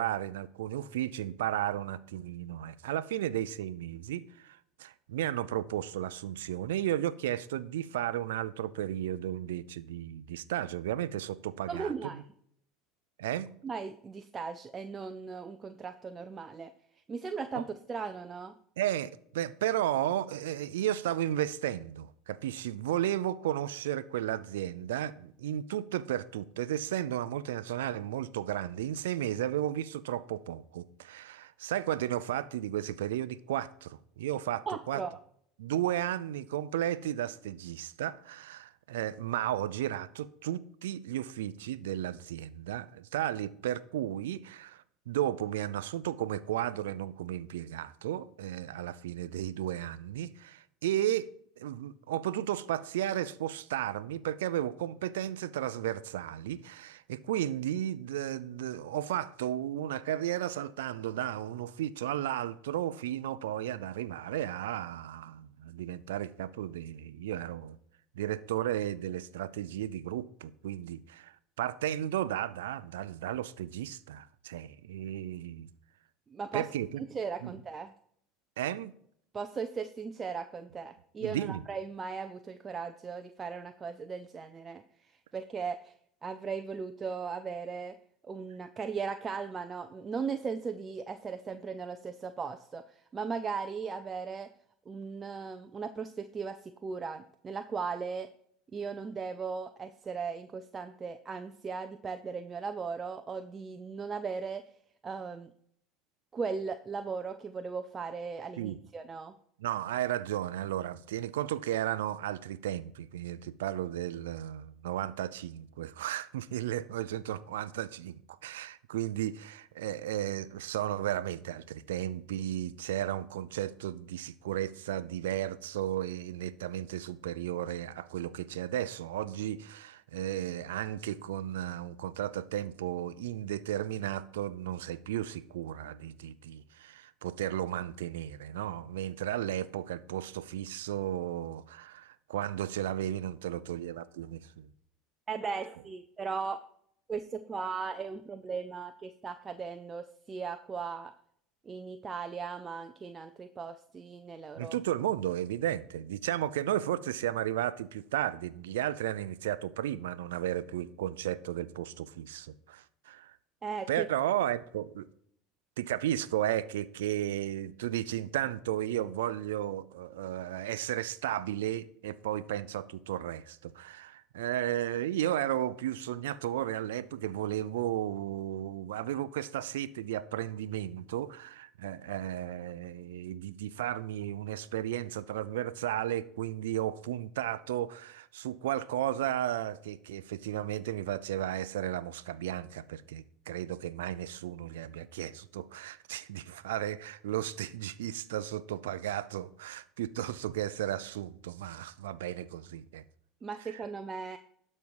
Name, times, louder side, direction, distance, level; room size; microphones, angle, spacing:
voice 1, 0.0-12.2 13.2-13.5 18.8-35.0 35.6-51.3 51.6-67.8 68.2-75.7 76.5-77.0 77.4-77.5 78.6-78.9 81.2-81.6 108.6-108.8 109.6-144.7 154.6-163.4 163.9-165.1 165.8-203.0 203.7-203.8, right 12 dB, 90° right, 0.4 m, -34 dB
voice 2, 11.7-12.2 13.6-16.7 17.1-18.5 34.7-35.2 76.3-76.7 77.1-77.9 79.3-85.9 86.2-88.0 88.3-94.5 94.9-98.3 98.7-104.7 105.0-105.5 106.3-109.3 145.3-146.6 147.1-151.1 151.7-154.8 163.6-164.1 203.4-204.4, right 5 dB, 30° right, 0.6 m, -37 dB
12.0 x 5.4 x 4.7 m
supercardioid pair, 95°, 0 cm